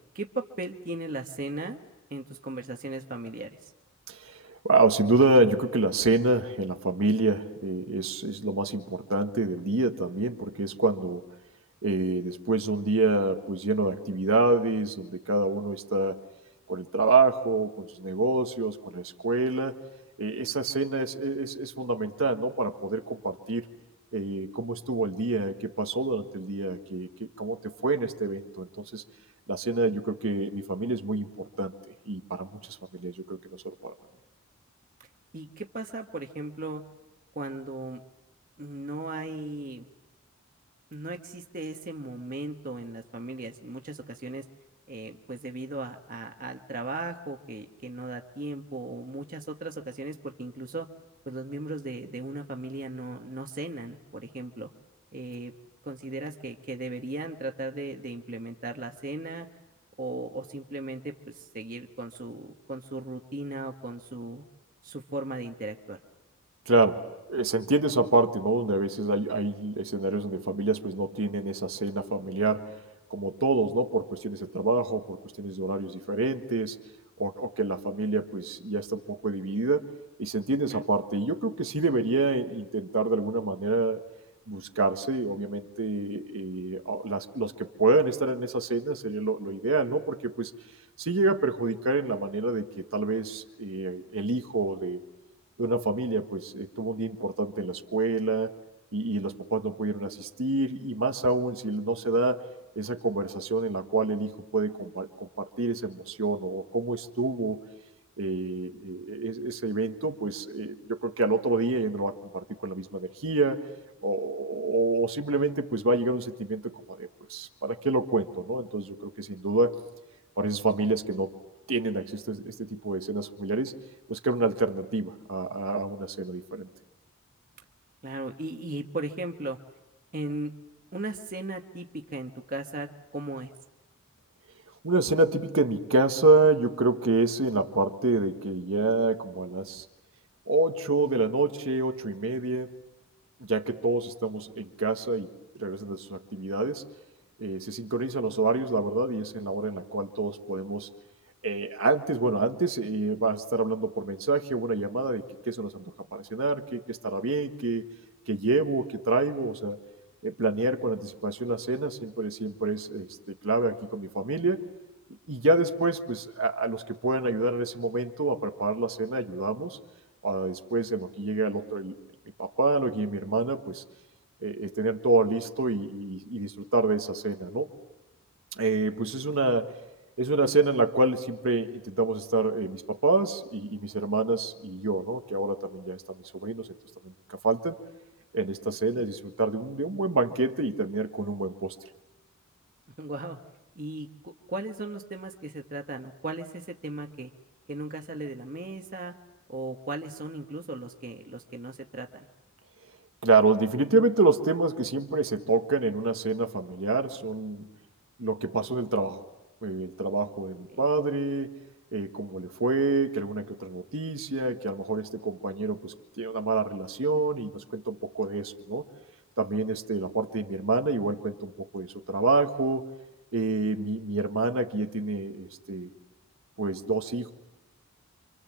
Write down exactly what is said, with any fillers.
¿Qué papel tiene la cena en tus conversaciones familiares? Wow, sin duda, yo creo que la cena en la familia eh, es, es lo más importante del día también, porque es cuando eh, después de un día pues lleno de actividades, donde cada uno está con el trabajo, con sus negocios, con la escuela, eh, esa cena es, es, es fundamental, ¿no? Para poder compartir eh, cómo estuvo el día, qué pasó durante el día, qué, qué- cómo te fue en este evento. Entonces, la cena yo creo que en mi familia es muy importante y para muchas familias, yo creo que no solo para la mía. ¿Y qué pasa, por ejemplo, cuando no hay, no existe ese momento en las familias? En muchas ocasiones, eh, pues debido a- a- al trabajo que, que no da tiempo, o muchas otras ocasiones porque incluso pues los miembros de, de una familia no, no cenan, por ejemplo. Eh, ¿consideras que, que deberían tratar de, de implementar la cena o, o simplemente pues seguir con su, con su rutina o con su, su forma de interactuar? Claro, eh, se entiende esa parte, ¿no? Donde a veces hay, hay escenarios donde familias pues no tienen esa cena familiar como todos, ¿no? Por cuestiones de trabajo, por cuestiones de horarios diferentes, o, o que la familia pues ya está un poco dividida, y se entiende esa parte. Y yo creo que sí debería eh, intentar de alguna manera buscarse, obviamente, eh, a- las, los que puedan estar en esa cena sería lo, lo ideal, ¿no? Porque pues sí llega a perjudicar en la manera de que tal vez eh, el hijo de de una familia, pues eh, tuvo un día importante en la escuela y, y los papás no pudieron asistir, y más aún si no se da esa conversación en la cual el hijo puede compa- compartir esa emoción o cómo estuvo eh, eh, es- ese evento, pues eh, yo creo que al otro día ya no lo va a compartir con la misma energía o, o- o simplemente pues va a llegar un sentimiento como de, pues, ¿para qué lo cuento? ¿No? Entonces yo creo que sin duda para esas familias que no tienen acceso a este este tipo de cenas familiares, buscar una alternativa a, a- a una cena diferente. Claro, y, y por ejemplo, en una cena típica en tu casa, ¿cómo es? Una cena típica en mi casa, yo creo que es en la parte de que ya como a las ocho de la noche, ocho y media, ya que todos estamos en casa y regresan de sus actividades, eh, se sincronizan los horarios, la verdad, y es en la hora en la cual todos podemos, eh, antes, bueno, antes eh, va a estar hablando por mensaje o una llamada de que- qué se nos antoja para cenar, qué, qué estará bien, qué, qué llevo, qué traigo, o sea, eh, planear con anticipación la cena siempre, siempre es este, clave aquí con mi familia. Y ya después, pues a, a los que puedan ayudar en ese momento a preparar la cena, ayudamos. Ah, después, en lo que llegue al otro, el, el- mi papá, lo que llegue mi hermana, pues eh, es tener todo listo y, y- y disfrutar de esa cena, ¿no? Eh, pues es una, es una cena en la cual siempre intentamos estar eh, mis papás y, y mis hermanas y yo, ¿no? Que ahora también ya están mis sobrinos, entonces también nunca faltan en esta cena, es disfrutar de un, de un buen banquete y terminar con un buen postre. Wow. ¿Y cu- cuáles son los temas que se tratan? ¿O ¿Cuál es ese tema que, que nunca sale de la mesa? ¿O cuáles son incluso los que, los que no se tratan? Claro, definitivamente los temas que siempre se tocan en una cena familiar son lo que pasó en el trabajo, eh, el trabajo de mi Ok. padre, eh, cómo le fue, que alguna que otra noticia, que a lo mejor este compañero pues tiene una mala relación y nos cuenta un poco de eso, ¿no? También este, la parte de mi hermana igual cuenta un poco de su trabajo, eh, mi, mi hermana que ya tiene este, pues dos hijos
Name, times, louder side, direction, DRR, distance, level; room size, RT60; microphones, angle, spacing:
voice 1, 0.1-1.8 2.1-3.7 35.3-36.8 37.3-38.0 38.6-39.9 40.9-44.4 44.9-50.9 51.3-54.7 55.1-55.5 55.8-59.5 60.0-64.4 64.8-66.0 80.7-80.8 128.0-129.6 130.1-130.5 130.9-133.5 189.0-189.1 193.0-193.4 193.8-197.3 197.7-199.1 199.5-202.3 210.7-210.8, right 2 dB, 40° right, 4 dB, 1.3 m, -37 dB
voice 2, 4.1-11.2 11.8-16.2 16.7-19.8 20.2-23.6 24.1-27.6 27.8-29.0 29.5-31.7 32.1-32.6 32.9-33.4 33.6-33.9 66.7-72.7 73.1-76.8 77.2-79.8 80.2-84.0 84.5-90.5 91.0-95.0 95.6-98.5 98.9-102.4 102.7-107.6 108.2-113.6 114.0-119.7 120.4-121.3 121.7-123.7 124.1-126.7 134.8-139.8 140.5-142.8 143.4-145.3 145.5-146.8 147.4-150.9 151.4-155.8 156.1-157.9 158.3-159.8 160.2-164.7 165.3-169.8 170.2-171.9 172.4-173.8 174.4-177.7 178.6-179.7 180.2-186.7 187.0-187.1 187.4-187.8 188.3-191.7 203.2-207.7 208.2-209.2 209.6-211.6 211.9-218.9 219.4-222.9 223.3-225.9 226.6-227.3, right 3 dB, 75° right, 6 dB, 1.5 m, -27 dB
28.0 x 26.5 x 7.4 m, 1.1 s
head